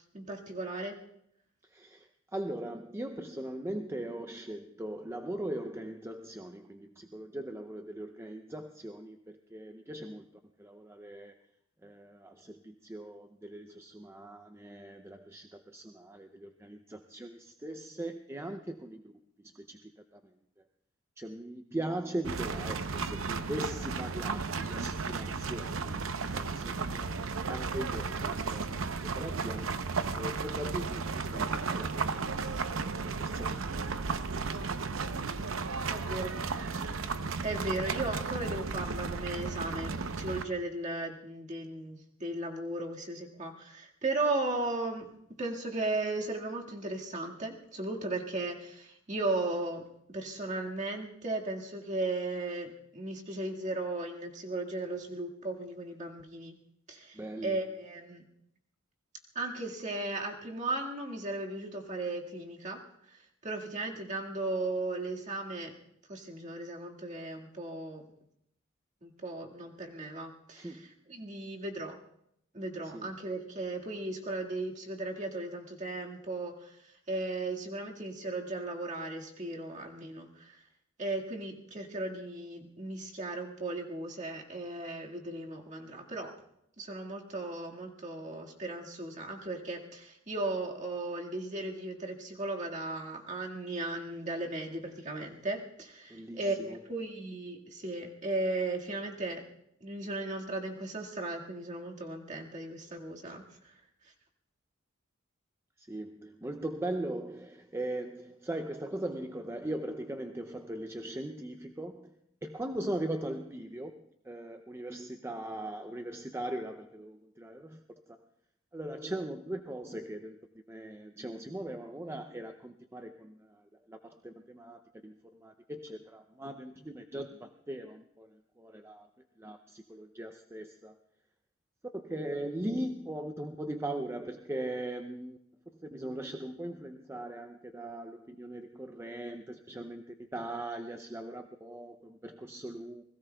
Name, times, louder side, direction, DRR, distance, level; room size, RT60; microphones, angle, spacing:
voice 1, 0.1-1.0 35.9-36.4 36.7-36.8 37.4-45.1 45.4-56.5 56.9-57.1 57.4-58.2 59.4-62.8 63.4-65.7 66.1-68.0 69.0-70.7 71.1-72.0 72.5-76.7 77.1-80.6 81.0-86.3 86.8-99.4 99.8-103.4, right 2 dB, 35° right, 0 dB, 1.8 m, -36 dB
voice 2, 1.6-10.3 10.6-11.4 11.8-19.1 19.4-20.2 21.2-26.0 26.3-27.2 27.5-28.8 29.0-29.8 30.1-34.7 35.4-35.8 57.1-57.6 70.5-70.9 72.8-73.2 96.1-96.8 105.8-112.2 112.4-117.8 118.1-118.2 118.7-120.4 120.7-129.1 129.4-131.0 131.9-135.4 135.7-143.0, right 1 dB, 15° right, 6 dB, 0.5 m, -40 dB
sound 1, 22.2-40.4, right 4 dB, 80° right, 0.7 m, -34 dB
29.0 x 21.0 x 2.3 m, 0.76 s
head